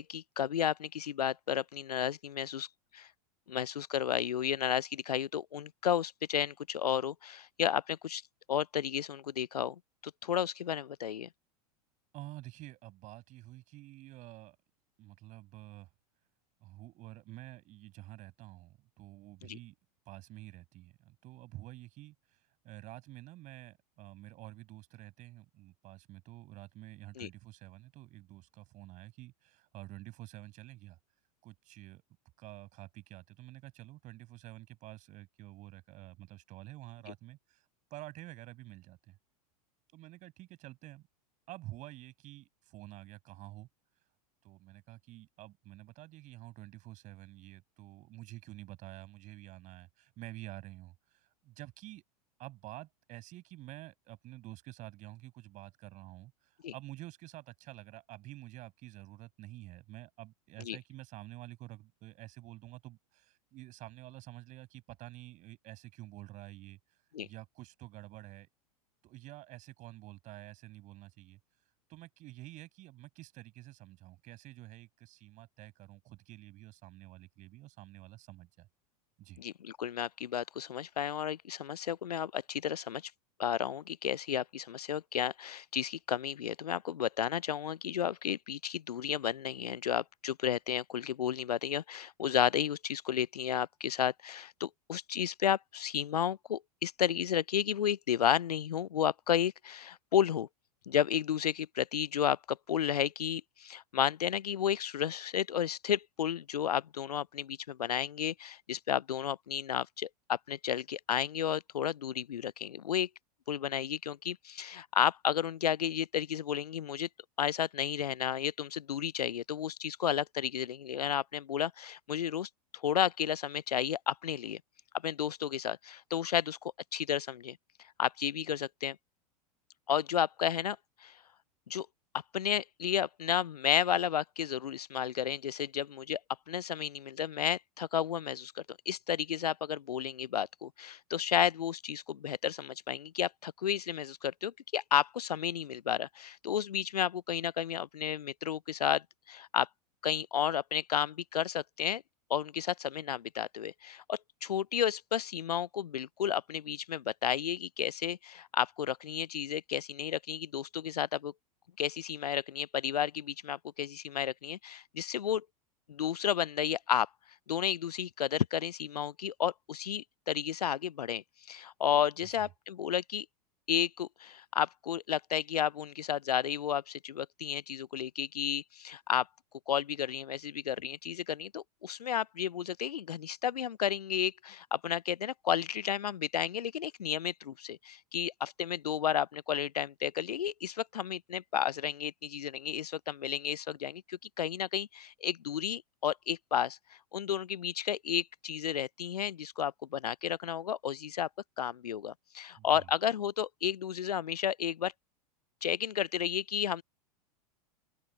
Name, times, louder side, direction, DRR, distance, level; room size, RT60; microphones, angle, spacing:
voice 1, 0.0-2.7 2.9-3.1 3.5-8.2 8.5-11.3 19.4-19.6 27.2-27.3 56.6-56.7 60.6-60.8 67.1-67.3 79.4-83.1 83.4-100.5 100.9-113.1 113.5-117.1 117.4-124.6 125.0-127.6 128.0-129.0 129.9-131.2 131.7-131.9 132.3-136.2 136.5-149.7 150.0-152.0 152.3-161.3 161.8-165.5 165.9-167.1 167.5-173.3 173.7-179.3 179.7-196.8 197.1-201.3 201.6-204.9 205.6-206.8, left 9 dB, 70° left, 0.6 m, -32 dB
voice 2, 12.1-14.6 15.0-15.9 16.6-19.8 20.1-31.0 31.4-32.0 32.4-39.2 39.9-41.1 41.5-43.7 44.4-52.0 52.4-66.8 67.2-68.5 69.0-71.4 71.9-78.7 79.2-79.4 172.2-172.5 202.6-202.9, right 17 dB, 40° right, 7.4 m, -49 dB
open air
figure-of-eight pair, 90°, 20 cm